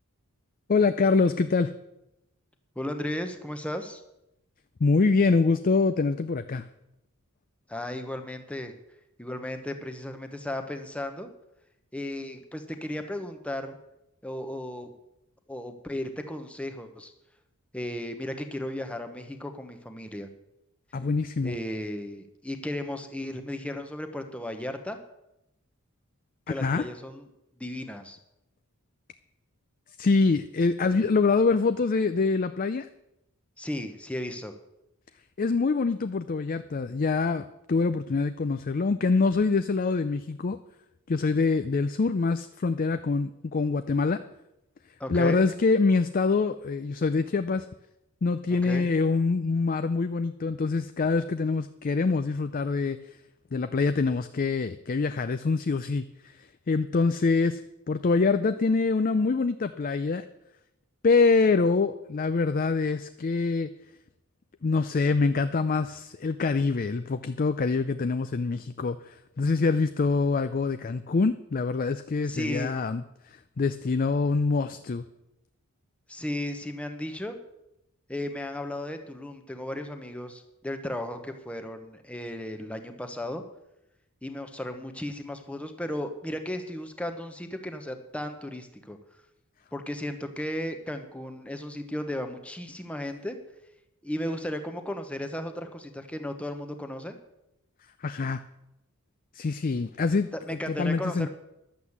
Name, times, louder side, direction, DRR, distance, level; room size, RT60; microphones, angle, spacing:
voice 1, 0.7-1.7 4.8-6.6 20.9-21.5 26.6-26.9 30.0-32.9 35.4-40.6 41.1-44.2 45.1-47.7 48.2-53.0 53.5-56.0 56.7-57.6 57.9-60.2 61.0-63.7 64.6-73.0 73.6-75.0 98.0-98.4 99.3-101.3, left 4 dB, 40° left, 11 dB, 0.4 m, -25 dB
voice 2, 2.8-4.0 7.7-8.7 9.2-11.3 11.9-13.8 14.2-14.9 15.5-17.1 17.7-20.3 21.4-25.0 26.5-27.3 27.6-28.2 33.6-34.5 45.0-45.4 48.5-48.9 72.2-72.8 76.1-77.4 78.1-83.4 84.2-89.0 89.7-93.4 94.0-97.2 100.3-101.3, left 1 dB, 5° left, 6 dB, 1.0 m, -35 dB
11.5 x 8.1 x 7.2 m, 0.87 s
head